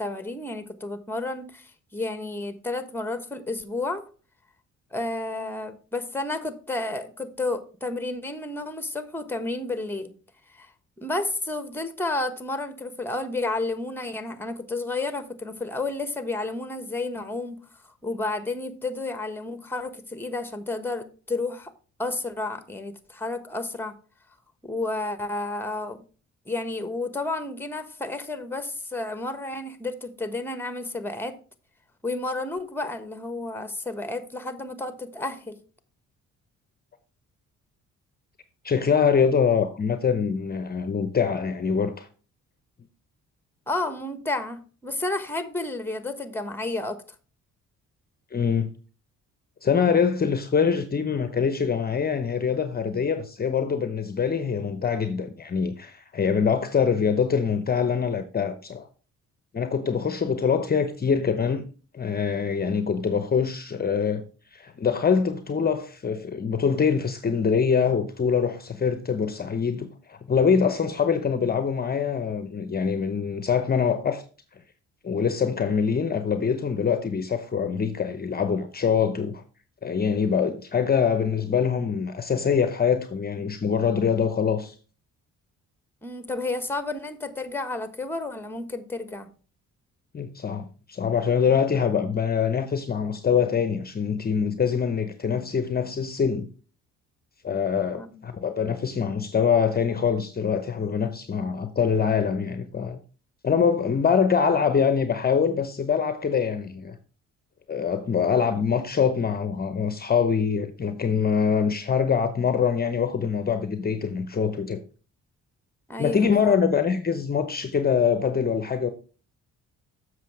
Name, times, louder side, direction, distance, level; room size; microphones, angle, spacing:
voice 1, 0.0-4.0 4.9-10.1 10.5-10.7 11.0-17.6 18.0-21.7 22.0-24.0 24.6-26.0 26.5-31.4 32.0-35.6 43.7-47.0 86.0-89.3 97.9-98.2 115.9-116.6, left 2 dB, 5° left, 1.2 m, -31 dB
voice 2, 38.6-42.1 48.3-48.7 49.6-58.9 59.5-61.7 61.9-64.2 64.5-74.2 75.0-79.4 79.8-84.8 90.1-96.5 97.4-103.0 103.4-107.0 107.7-114.8 116.0-118.9, left 6 dB, 30° left, 0.8 m, -24 dB
7.5 x 6.2 x 4.7 m
cardioid pair, 90°, 30 cm